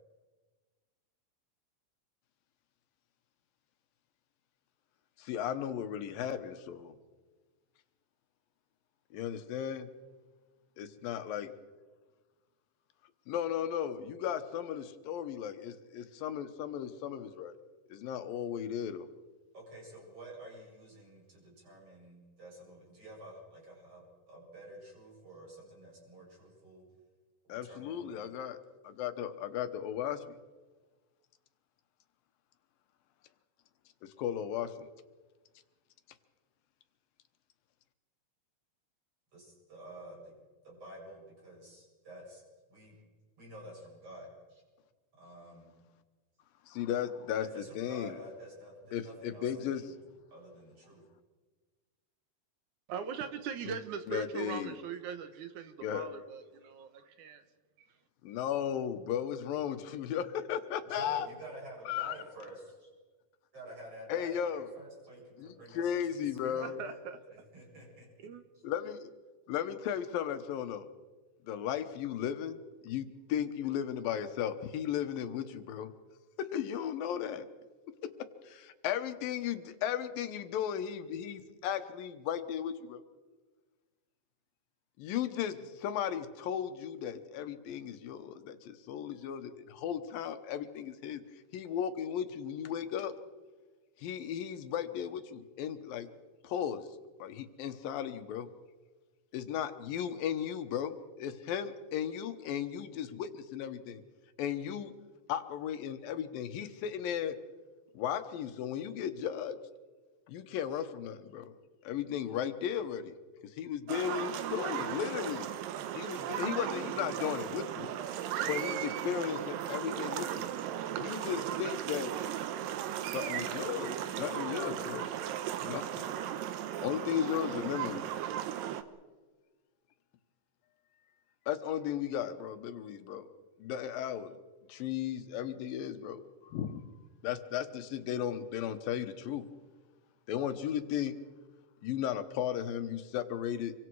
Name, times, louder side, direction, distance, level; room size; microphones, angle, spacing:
voice 1, 5.2-6.9 9.1-9.9 10.8-11.5 13.3-17.5 17.9-19.1 27.5-28.6 28.8-30.4 34.0-34.9 46.7-48.1 48.9-49.8 53.7-53.8 54.1-54.7 55.8-56.1 58.2-61.3 61.9-62.2 64.1-64.7 65.4-66.8 68.6-69.1 69.5-70.9 71.4-75.9 76.5-77.5 78.4-83.0 85.0-91.2 91.5-93.1 94.0-96.1 96.4-96.9 97.2-98.5 99.3-104.0 104.4-104.9 105.3-107.4 107.9-109.6 110.3-111.5 111.8-113.1 113.6-115.5 115.9-117.9 118.5-120.5 121.0-122.1 123.1-125.1 125.6-126.1 126.8-128.1 131.5-133.3 133.6-134.3 134.7-136.9 137.2-139.4 140.3-141.2 141.8-143.7, left 9 dB, 80° left, 2.8 m, -35 dB
voice 2, 19.5-26.8 27.4-28.2 39.3-40.3 40.6-42.4 42.7-43.0 43.4-44.6 45.2-45.7 47.3-49.9 50.3-51.0 60.8-62.9 63.5-67.0 67.3-68.3, right 1 dB, 40° right, 9.1 m, -50 dB
voice 3, 52.9-57.4 57.8-57.9 66.6-67.2 68.2-68.4, right 7 dB, 70° right, 2.3 m, -41 dB
sound 1, 113.9-128.8, right 10 dB, 85° right, 2.7 m, -36 dB
27.0 x 24.0 x 4.7 m
omnidirectional pair, 4.0 m